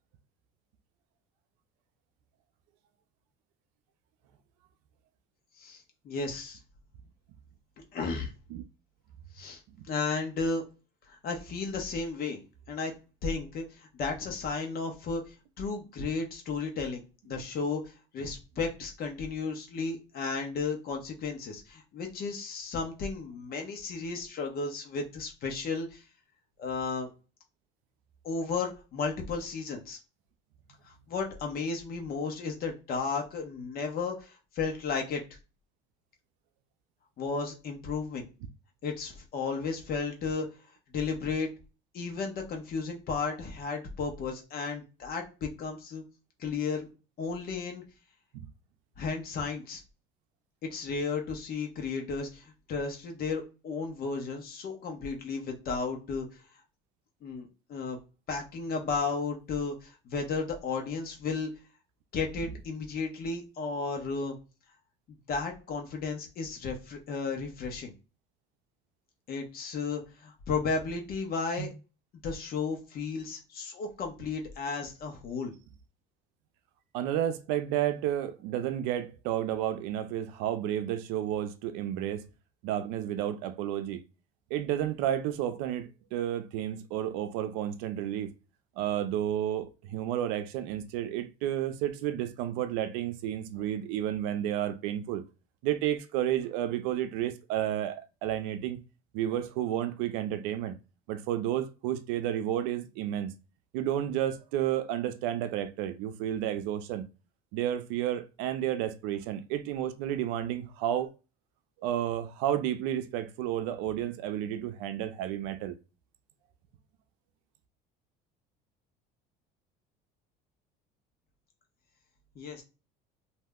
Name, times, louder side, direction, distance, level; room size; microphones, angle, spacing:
voice 1, 5.6-6.6 7.9-8.3 9.3-9.6 9.9-10.6 11.1-12.4 12.7-12.9 13.2-15.2 15.6-26.0 26.6-27.1 28.2-30.0 30.8-35.2 37.2-38.3 38.8-40.5 40.9-41.5 41.9-46.0 46.4-46.9 47.2-47.8 49.0-49.8 50.7-56.3 57.2-58.0 58.3-61.5 62.1-64.4 65.1-67.9 69.3-71.7 72.2-75.5 122.3-122.6, left 4 dB, 50° left, 1.0 m, -34 dB
voice 2, 76.9-82.3 82.6-84.0 84.5-88.3 88.8-95.2 95.6-98.8 99.1-100.8 101.1-103.3 103.7-107.0 107.5-111.1 111.8-115.7, right 11 dB, 85° right, 0.5 m, -31 dB
2.7 x 2.0 x 3.5 m
cardioid pair, 110°, 20 cm